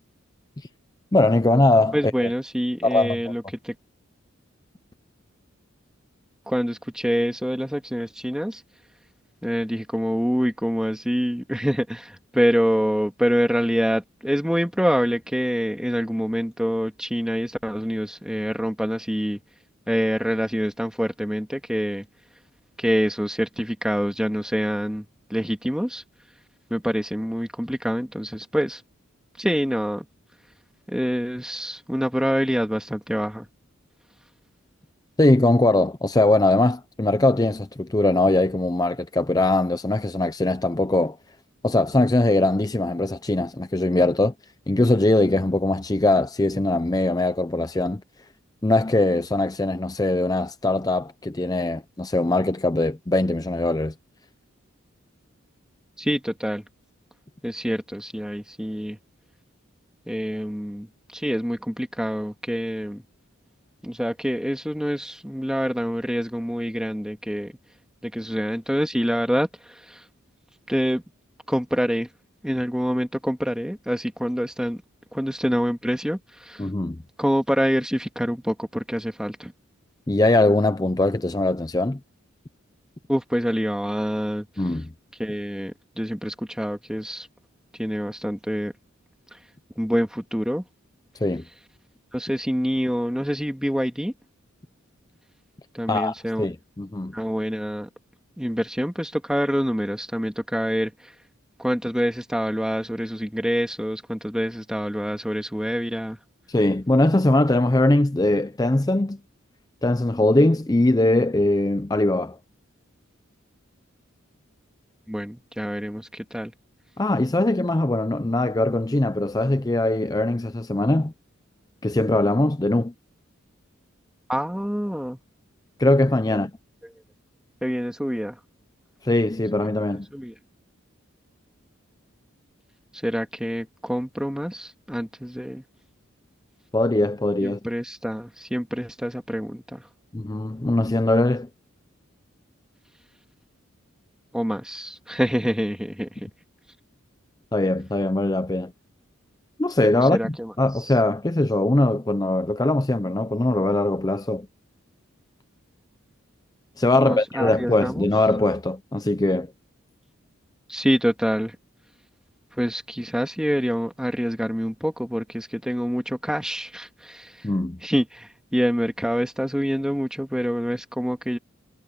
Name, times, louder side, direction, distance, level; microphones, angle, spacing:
voice 1, 1.1-2.3 2.8-3.2 35.2-41.2 41.6-44.3 44.7-48.0 48.6-53.9 76.6-77.0 80.1-82.0 84.6-84.9 91.2-91.4 95.9-97.1 106.5-109.2 109.8-112.4 117.0-121.1 121.8-122.9 125.8-126.5 129.0-130.1 136.7-137.6 140.1-141.5 147.5-148.7 149.6-154.5 156.8-159.5 167.4-167.8, left 2 dB, 20° left, 0.5 m, -21 dB
voice 2, 1.9-3.7 6.5-8.6 9.4-19.4 19.9-22.0 22.8-25.0 25.3-26.0 26.7-28.8 29.4-30.1 30.9-33.5 56.0-56.6 57.4-59.0 60.1-60.9 61.1-63.0 63.8-67.5 68.1-69.5 70.7-71.0 71.5-72.1 72.4-74.8 75.1-76.2 76.5-76.6 77.2-79.5 83.1-84.5 85.2-85.7 86.0-87.3 87.8-88.7 89.8-90.6 92.1-94.1 95.7-96.4 97.1-97.9 98.4-100.9 101.6-106.2 115.1-116.5 124.3-125.2 126.3-126.4 127.6-128.4 130.1-130.3 133.0-135.6 137.4-139.8 144.3-146.1 150.1-150.5 156.9-158.1 160.7-161.5 162.6-167.3 167.8-171.4, equal, 5° right, 1.9 m, -26 dB
head